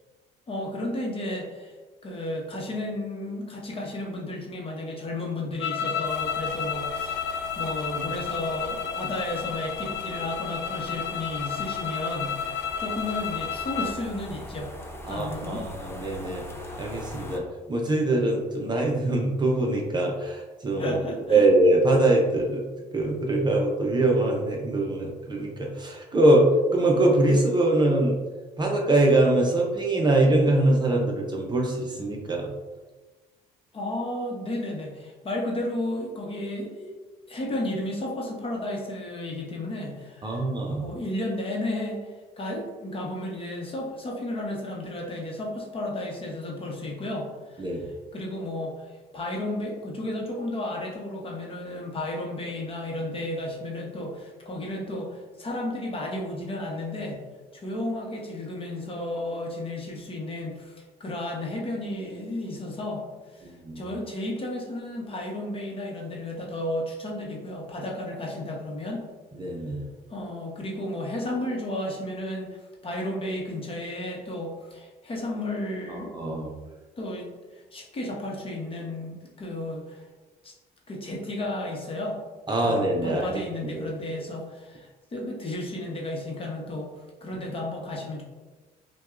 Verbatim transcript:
어, 그런데 이제 그 가시는 같이 가시는 분들 중에 만약에 젊은 분들이 있어서 그래서 뭐, 뭐 물에서 바다에서 뭐 액티비티를 하거나 그러실 분이 있으시면 조금은 이제 추울 수는 있죠. 아, 어, 아, 네네. 알겠습니다. 뭐 저희들은 좀 나이 든 부부니까 좀 예, 예, 바다에 들- 그 들어가고 또 위험한 행동은 그러니까 그 그러면 그 브리스번은 바닷가에 가면 서핑이나 이런 거 하는 사람들을 좀 볼 수 있습니까? 아, 네네네. 말 그대로 거기 해변 이름이 서퍼스 파라다이스이기 때문에 아, 뭐 일 년 내내 가, 가보면 이제 서, 서핑을 하는 사람들을 갖다 이제 서퍼스 파라다이스에서 볼 수 있고요. 네. 그리고 뭐 바이론 베이 그쪽에서 조금 더 아래쪽으로 가면은 바이론 베이나 이런 데 가시면은 또 거기는 또 사람들이 많이 오지는 않는데 조용하게 즐기면서 지내실 수 있는 그러한 해변이 있어서 저 제 입장에서는 바이론 베이나 이런 데를 갖다 더 추천드리고요. 바닷가를 가신다 그러면 네네. 어 그리고 뭐 해산물 좋아하시면은 바이론 베이 근처에 또 어, 해산물 어, 또 쉽게 접할 수 있는 그, 그 제티가 있어요. 아, 그 네네. 방 빠져 있는데 알겠습니다. 그런 데에서 드실 수 있는 데가 있으니까 또 그런 데도 한번 가시면 좋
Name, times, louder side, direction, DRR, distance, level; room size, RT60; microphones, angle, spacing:
voice 1, 0.5-1.7 2.0-14.7 15.1-15.7 20.8-21.4 33.7-36.9 37.3-40.4 40.7-42.0 42.4-47.7 48.1-57.2 57.5-63.0 63.3-63.5 63.8-69.0 70.1-76.1 77.0-77.3 77.5-80.0 80.4-80.5 80.9-82.2 82.6-86.9 87.2-88.2, left 1 dB, 35° left, -1 dB, 0.9 m, -33 dB
sound 1, 5.6-14.0, left 7 dB, 80° left, 0.5 m, -31 dB
sound 2, 6.0-17.4, left 1 dB, 15° left, 0.5 m, -42 dB
voice 2, 15.1-16.4 16.8-21.0 21.3-22.6 22.9-28.2 28.6-32.5 40.2-40.9 47.6-47.8 63.4-63.8 69.4-69.9 76.1-76.5 82.5-83.3 83.6-83.9, right 2 dB, 25° right, -1 dB, 0.6 m, -23 dB
5.7 x 2.3 x 2.4 m, 1.2 s
cardioid pair, 110°, 17 cm